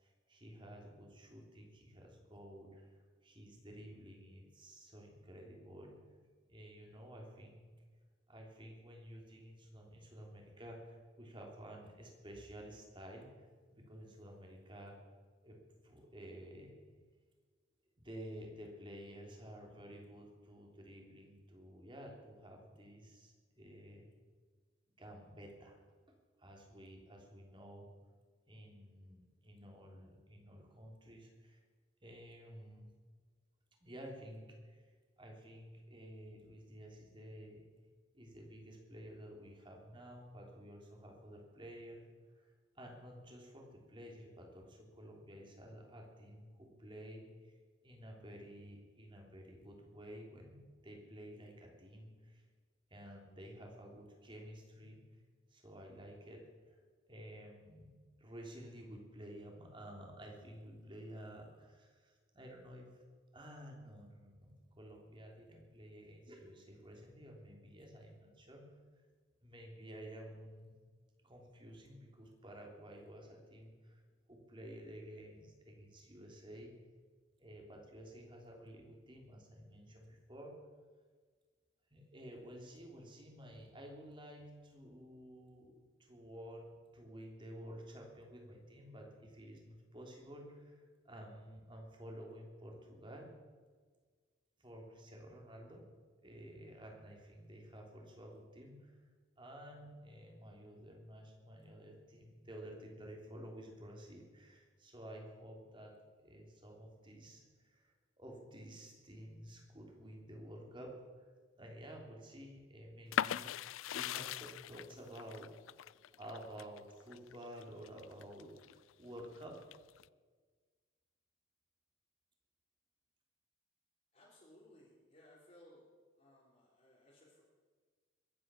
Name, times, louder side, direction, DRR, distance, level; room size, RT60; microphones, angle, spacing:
voice 1, 0.0-6.0 6.5-7.7 8.3-15.0 15.4-15.6 15.8-16.7 18.0-24.1 24.9-25.8 26.4-27.9 28.5-31.6 32.0-32.9 33.8-34.9 35.2-37.6 38.1-42.0 42.3-47.6 47.8-52.5 52.9-55.2 55.5-56.8 57.1-63.1 63.3-68.7 68.9-69.0 69.4-70.7 71.2-74.0 74.3-76.7 77.4-80.5 81.9-85.7 86.0-93.3 94.6-95.8 96.2-99.1 99.4-105.9 106.2-110.9 111.6-115.5 116.2-119.5, equal, 25° right, 1 dB, 3.1 m, -52 dB
sound 1, 113.1-118.8 119.2-120.0, left 10 dB, 85° left, 0.4 m, -40 dB
voice 2, 124.1-125.9 126.2-127.4, left 1 dB, 35° left, -6 dB, 3.1 m, -62 dB
22.5 x 10.0 x 6.3 m, 1.5 s
head